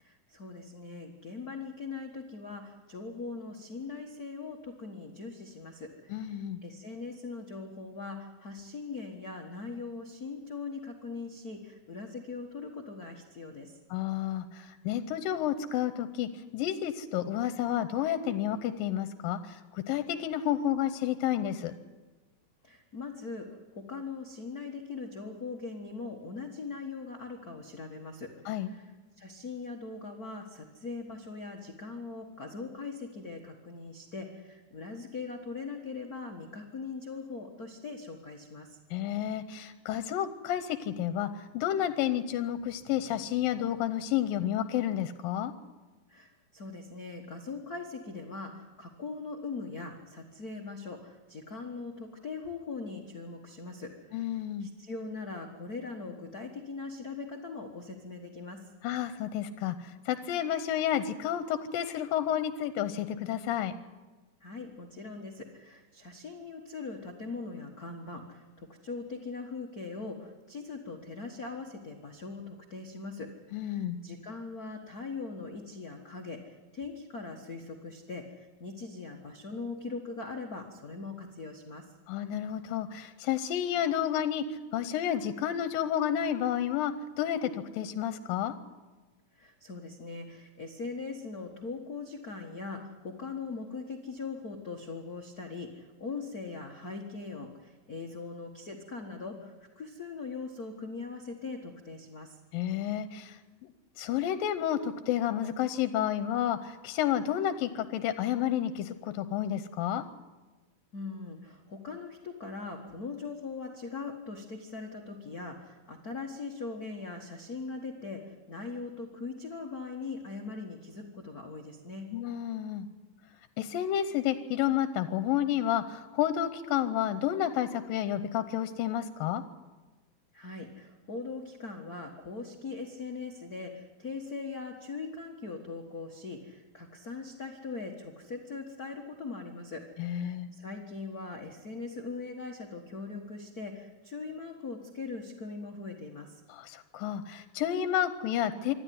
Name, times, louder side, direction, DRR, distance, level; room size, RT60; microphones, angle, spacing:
voice 1, 0.0-13.8 22.6-28.9 29.2-38.8 46.1-58.7 64.4-81.9 89.3-102.4 110.9-122.1 130.3-146.4, left 4 dB, 60° left, 2 dB, 0.9 m, -41 dB
voice 2, 6.1-6.6 13.9-21.7 28.5-28.7 38.9-45.5 54.1-54.7 58.8-63.7 73.5-74.0 82.1-88.5 102.5-110.0 122.1-122.9 123.6-129.4 140.0-140.5 146.5-148.7, left 11 dB, 75° left, 12 dB, 2.4 m, -31 dB
25.5 x 12.5 x 9.4 m, 1.2 s
omnidirectional pair, 4.3 m